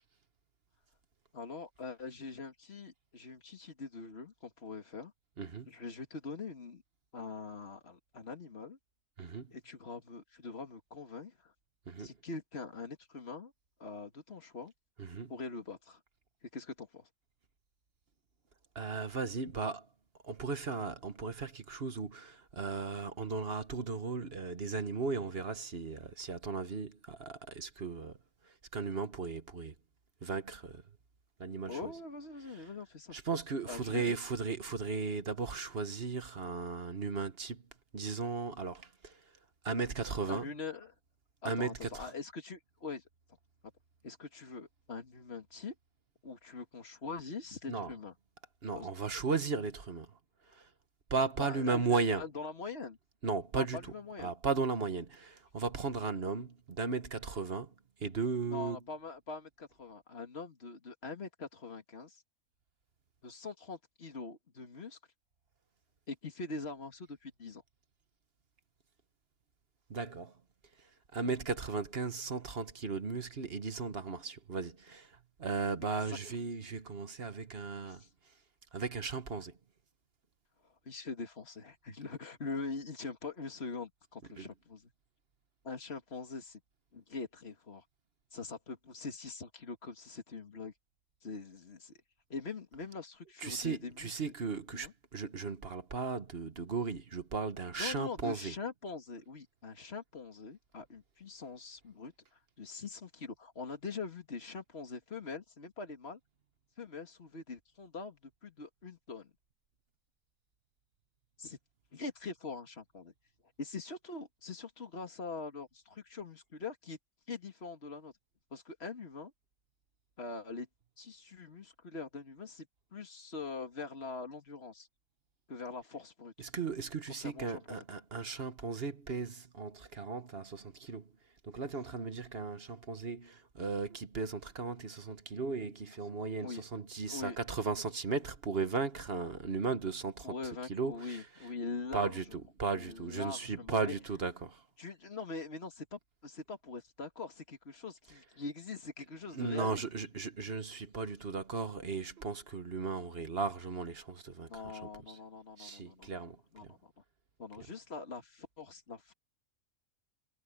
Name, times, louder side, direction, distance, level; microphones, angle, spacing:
voice 1, 1.3-5.1 5.7-6.8 7.1-8.8 9.5-11.5 12.0-13.5 13.8-14.7 15.3-16.0 16.5-17.1 31.7-33.2 33.7-34.1 40.3-40.9 41.4-43.0 44.0-45.7 46.2-48.1 48.7-48.9 51.4-53.0 53.5-54.3 58.5-62.2 63.2-65.0 66.1-67.6 76.0-76.4 77.8-78.1 80.9-84.9 85.6-86.6 86.9-87.8 88.3-90.7 91.2-91.9 92.3-94.2 94.7-94.9 97.8-106.2 106.8-109.3 111.4-111.6 111.9-113.1 113.6-117.0 117.3-118.1 118.5-119.3 120.2-120.7 121.0-122.7 122.9-124.9 125.5-126.3 127.2-127.9 136.4-136.6 137.1-137.4 140.2-142.4 142.7-144.0 144.8-149.8 154.4-156.2 156.5-156.9 157.4-159.1, left 4 dB, 45° left, 2.4 m, -43 dB
voice 2, 5.4-5.7 9.2-9.5 11.9-12.1 15.0-15.3 18.7-19.8 20.3-28.1 28.7-29.7 30.2-30.8 31.4-31.9 33.1-37.6 37.9-39.1 39.6-40.4 41.4-42.1 47.7-47.9 48.6-50.1 51.1-52.2 53.2-53.8 54.2-57.7 58.0-58.8 69.9-70.3 71.1-75.1 75.4-78.0 78.7-79.5 84.4-84.5 93.4-98.5 126.4-131.0 131.4-140.3 140.7-141.2 141.9-142.2 142.6-144.6 149.3-154.8 155.6-156.4, right 4 dB, 45° right, 1.4 m, -36 dB
omnidirectional pair, 1.4 m